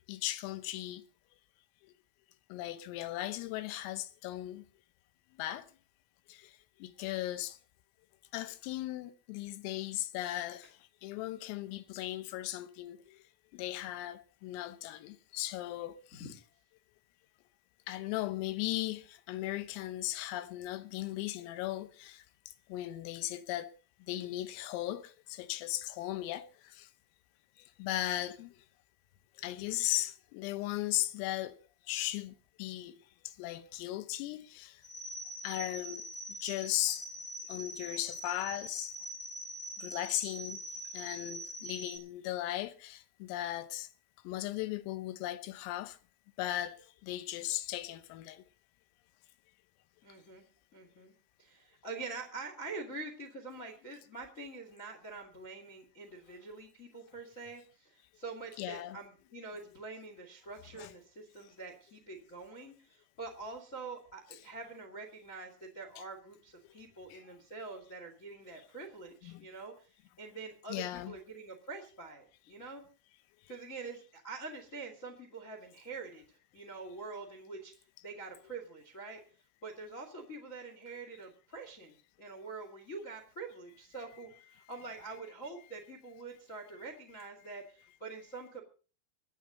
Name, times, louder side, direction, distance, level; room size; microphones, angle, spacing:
voice 1, 0.1-1.0 2.5-4.6 5.4-5.7 6.3-6.5 6.8-7.6 8.3-13.2 13.5-16.2 17.9-22.2 22.7-23.7 24.1-26.9 27.6-28.5 29.4-31.6 31.9-33.0 33.3-34.8 35.4-36.0 36.4-37.1 37.5-38.9 39.8-40.6 40.9-43.9 44.3-46.0 46.4-46.8 47.0-48.4 58.6-59.0 60.8-60.9 67.1-67.2 69.2-69.5 70.7-71.1, left 15 dB, 90° left, 3.6 m, -37 dB
sound 1, 34.8-42.0, equal, 20° left, 2.4 m, -43 dB
voice 2, 50.0-50.4 50.7-51.1 51.4-72.8 73.5-76.2 76.5-77.7 78.0-79.2 79.6-88.6, right 3 dB, 40° left, 1.1 m, -45 dB
25.0 x 9.2 x 4.0 m
omnidirectional pair, 5.8 m